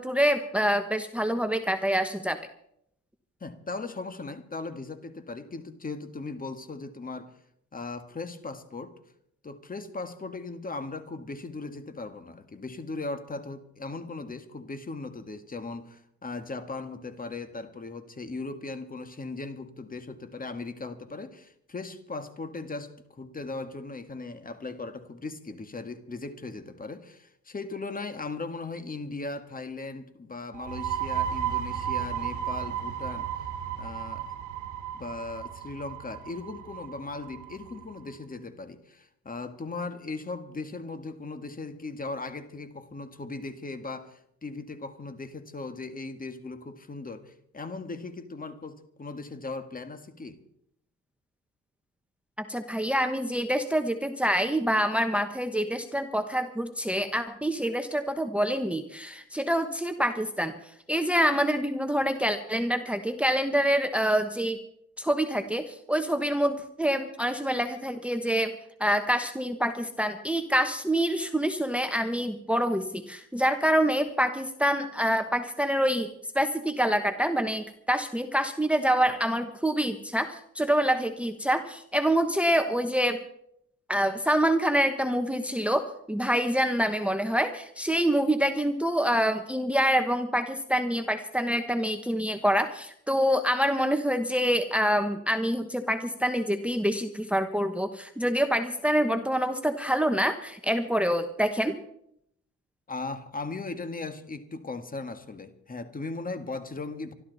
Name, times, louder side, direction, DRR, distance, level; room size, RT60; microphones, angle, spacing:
voice 1, 0.0-2.4 52.4-60.5 60.9-64.6 65.0-68.5 68.8-76.1 76.3-83.2 83.9-101.7, equal, 5° right, 8 dB, 1.2 m, -26 dB
voice 2, 3.4-7.3 7.7-9.0 9.4-33.3 33.8-34.3 34.9-50.4 102.9-107.1, left 3 dB, 30° left, 9 dB, 1.8 m, -38 dB
sound 1, 30.5-38.0, right 10 dB, 80° right, 1.3 m, -34 dB
24.5 x 13.0 x 4.1 m, 0.73 s
cardioid pair, 90°, 30 cm